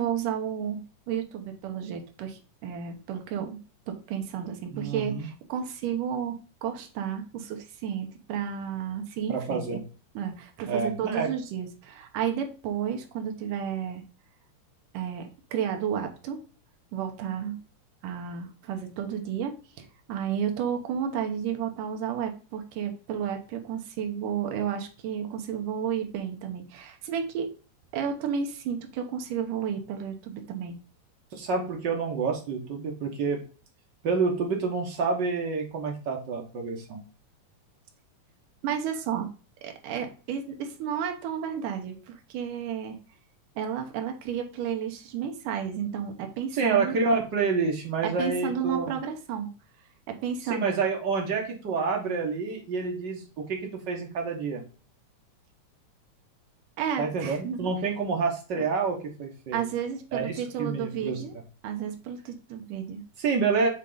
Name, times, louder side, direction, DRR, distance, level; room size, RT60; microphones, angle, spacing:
voice 1, 0.0-3.6 3.9-9.8 10.2-14.0 14.9-16.4 16.9-17.6 18.0-27.5 27.9-30.8 38.6-39.3 39.6-43.0 43.6-47.0 48.0-49.5 50.1-50.7 56.8-57.7 58.6-58.7 59.5-61.3 61.6-63.0, right 8 dB, 85° right, 4 dB, 2.5 m, -32 dB
voice 2, 4.7-5.3 9.3-9.8 10.7-11.3 31.3-33.4 34.0-37.0 46.5-49.0 50.5-54.6 57.0-59.6 60.1-60.3 60.6-61.4 63.2-63.7, right 4 dB, 60° right, 1 dB, 1.1 m, -28 dB
7.3 x 3.8 x 3.8 m, 0.35 s
omnidirectional pair, 3.7 m